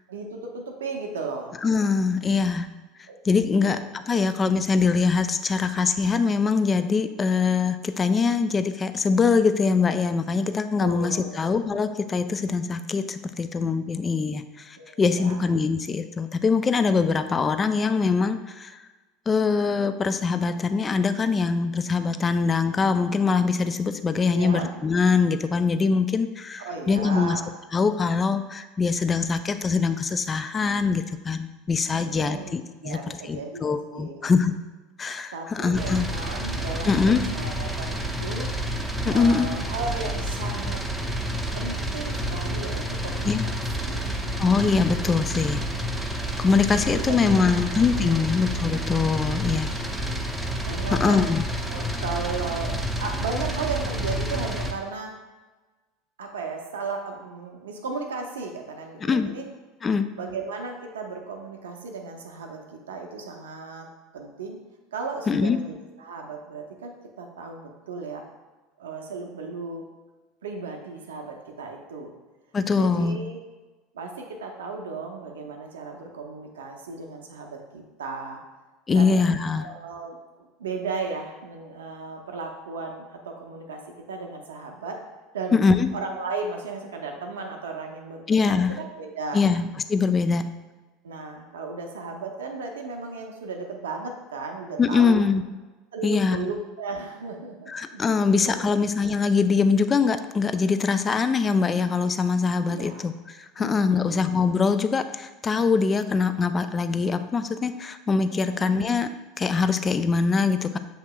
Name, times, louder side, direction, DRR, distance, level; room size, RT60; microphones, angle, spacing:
voice 1, 0.1-1.6 3.1-3.2 3.6-3.8 10.8-11.4 14.8-15.4 24.3-24.7 26.6-27.4 31.9-32.5 32.8-33.6 33.9-34.3 35.3-41.1 41.5-44.2 46.9-47.7 48.0-48.3 50.6-52.7 53.0-55.1 56.2-59.5 60.2-63.9 64.1-64.6 64.9-68.2 68.8-69.8 70.4-72.1 72.8-73.4 73.9-78.4 78.9-79.3 79.5-83.8 84.1-85.0 85.3-85.6 85.9-89.4 91.0-95.2 95.9-98.1 98.4-98.7 102.6-103.0 103.6-104.2 108.5-108.7, right 4 dB, 85° right, 3 dB, 0.6 m, -35 dB
voice 2, 1.6-2.7 3.2-18.8 19.3-27.4 27.7-34.6 35.0-36.1 36.9-37.2 39.0-39.5 43.2-43.5 44.4-45.6 46.4-49.7 50.9-51.4 59.0-59.3 59.8-60.1 65.3-65.6 72.5-73.2 78.9-79.7 85.5-85.9 88.3-88.7 89.3-90.5 94.8-95.4 96.0-96.4 97.7-110.8, left 5 dB, 25° left, 10 dB, 0.3 m, -23 dB
sound 1, 35.7-54.7, equal, 5° right, 0.6 m, -29 dB
7.2 x 2.9 x 2.3 m, 1.2 s
hypercardioid pair, 80°, 0 cm